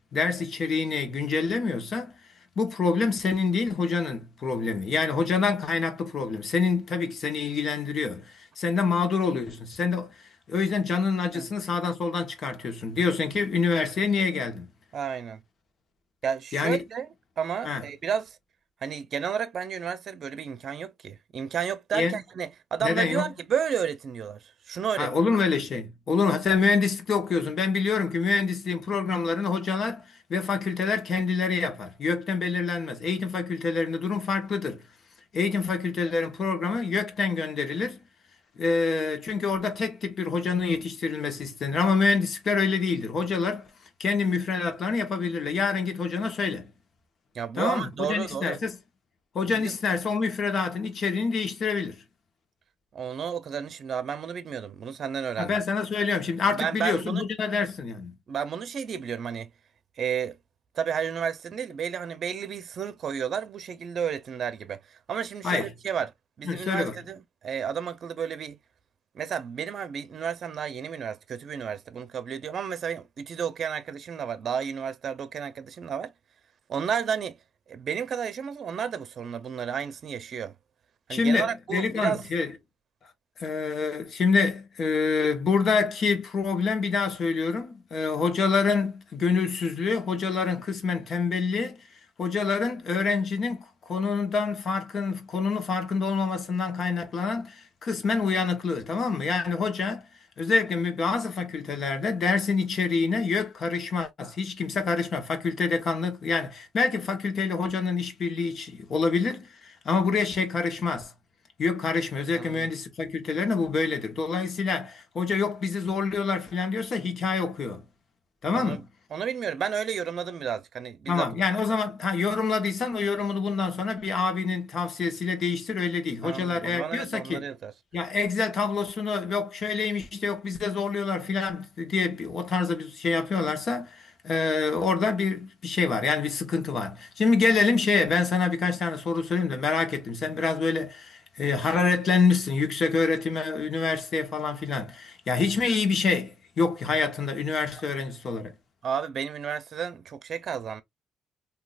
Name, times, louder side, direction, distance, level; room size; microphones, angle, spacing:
voice 1, 0.1-2.1 2.6-10.1 10.5-14.7 16.5-16.8 17.6-17.8 21.9-22.2 22.8-23.3 25.0-30.0 30.3-34.8 35.3-38.0 38.6-43.7 44.0-46.7 47.6-48.8 49.3-52.0 55.4-58.1 65.4-65.7 66.4-66.9 81.1-82.5 83.4-91.8 92.2-100.1 100.4-111.1 111.6-117.8 118.4-118.8 121.1-127.4 127.9-148.5, left 4 dB, 55° left, 1.2 m, -26 dB
voice 2, 14.9-15.4 16.2-18.4 18.8-25.1 47.3-48.6 49.5-49.7 52.9-55.6 56.5-57.3 58.3-59.5 60.0-60.4 60.7-68.6 69.1-76.1 76.7-77.4 77.7-80.5 81.1-82.2 112.3-112.7 118.5-118.8 119.1-121.3 126.2-127.7 148.8-150.8, right 7 dB, 55° right, 0.6 m, -32 dB
3.9 x 2.8 x 2.4 m
cardioid pair, 90°, 0 cm